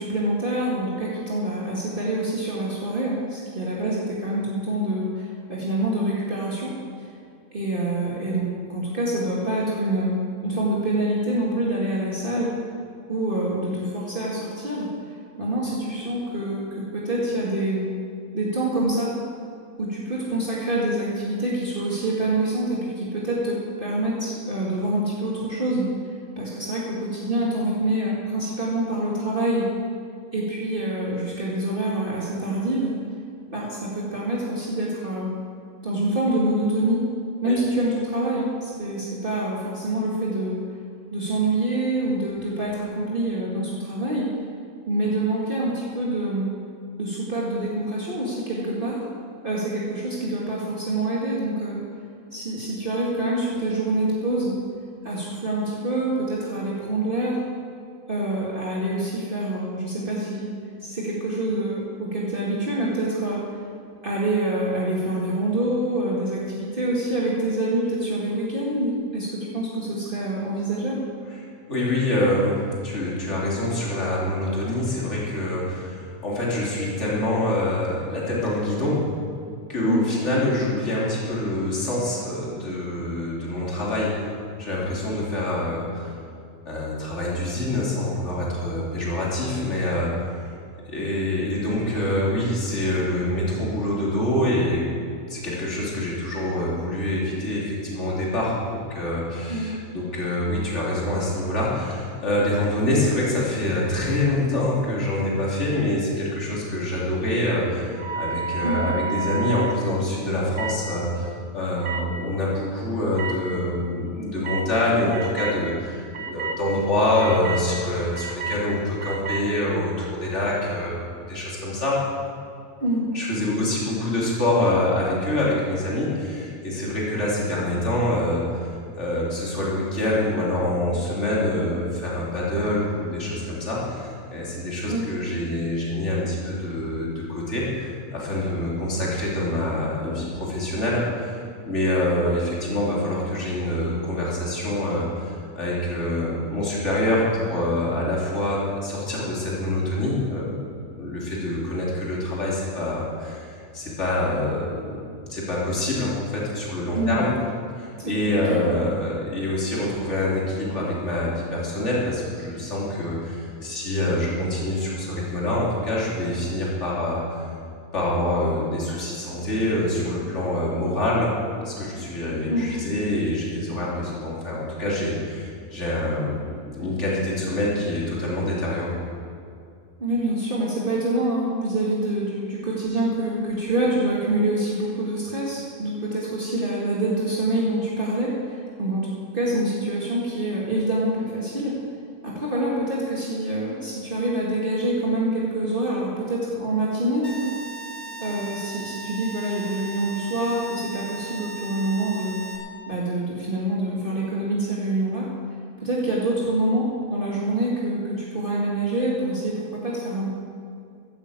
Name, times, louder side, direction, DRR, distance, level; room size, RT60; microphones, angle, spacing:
voice 1, 0.0-6.7 7.5-12.5 13.1-17.9 18.3-19.1 19.8-25.9 26.4-29.7 30.3-32.9 33.5-35.3 35.8-37.0 37.4-40.6 41.1-44.3 44.9-46.5 47.0-49.1 49.4-51.8 52.3-54.6 55.0-57.4 58.1-60.5 60.8-63.6 64.0-71.1 79.8-80.0 99.5-99.7 108.6-108.8 122.8-123.1 134.9-135.1 156.9-157.2 158.0-158.1 158.5-158.7 172.5-172.7 180.0-189.1 189.3-191.8 192.2-197.6 198.2-202.4 202.9-205.3 205.8-210.3, right 1 dB, 35° right, -6 dB, 2.2 m, -26 dB
voice 2, 71.7-79.0 79.7-84.3 84.6-86.1 86.6-90.4 90.9-94.8 95.3-122.0 123.1-141.4 141.6-150.6 151.0-155.0 155.3-157.3 157.7-167.5 167.9-176.4 176.7-179.0, left 1 dB, 50° left, -5 dB, 3.4 m, -25 dB
sound 1, 108.0-109.8 110.5-110.8 111.8-112.0 113.2-113.3 114.4-114.7 115.1-115.6 116.1-116.6 117.2-117.6 118.2-118.6 119.0-119.4, right 5 dB, 85° right, 1.8 m, -30 dB
sound 2, 197.2-202.6, right 3 dB, 80° left, 2.4 m, -37 dB
14.5 x 8.8 x 8.2 m, 2.4 s
omnidirectional pair, 1.6 m